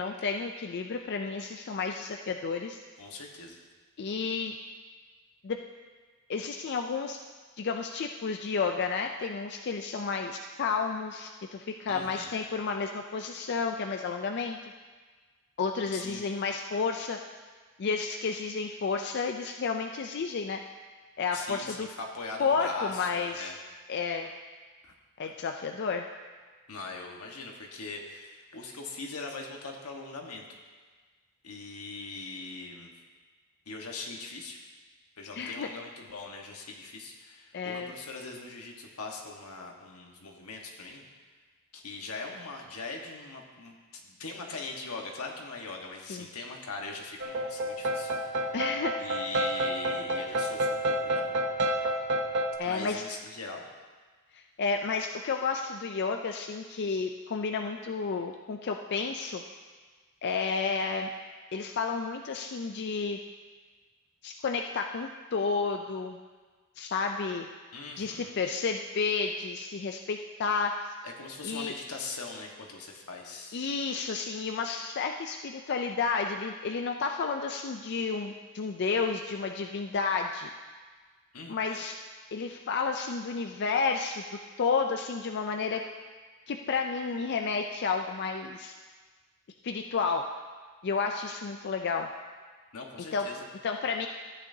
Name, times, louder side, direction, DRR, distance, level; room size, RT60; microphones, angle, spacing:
voice 1, 0.0-2.8 4.0-4.6 5.4-5.6 6.3-7.2 7.6-14.6 15.6-17.2 17.8-20.6 21.2-21.9 22.4-23.5 23.9-24.3 25.2-26.0 35.4-35.7 37.5-37.9 46.1-46.3 48.5-48.9 52.6-53.0 54.3-59.4 60.2-61.1 61.5-63.2 64.2-66.2 66.8-67.5 68.0-70.9 71.4-71.7 73.5-80.5 81.5-81.9 82.3-84.2 84.6-85.8 86.5-88.7 89.6-90.2 90.8-92.1 93.1-93.3 93.6-94.1, left 5 dB, 50° left, 4 dB, 0.4 m, -31 dB
voice 2, 3.0-3.6 11.9-12.4 15.9-16.2 21.3-23.6 24.8-24.9 26.7-30.5 31.4-32.9 33.6-34.6 35.2-41.0 41.7-48.6 49.0-51.4 52.6-53.6 67.7-68.3 71.0-73.6 81.3-81.6 92.7-93.5, left 3 dB, 85° left, 1 dB, 1.4 m, -41 dB
sound 1, 47.2-52.5, right 1 dB, 55° right, 0.7 m, -30 dB
14.0 x 9.0 x 2.7 m, 1.4 s
head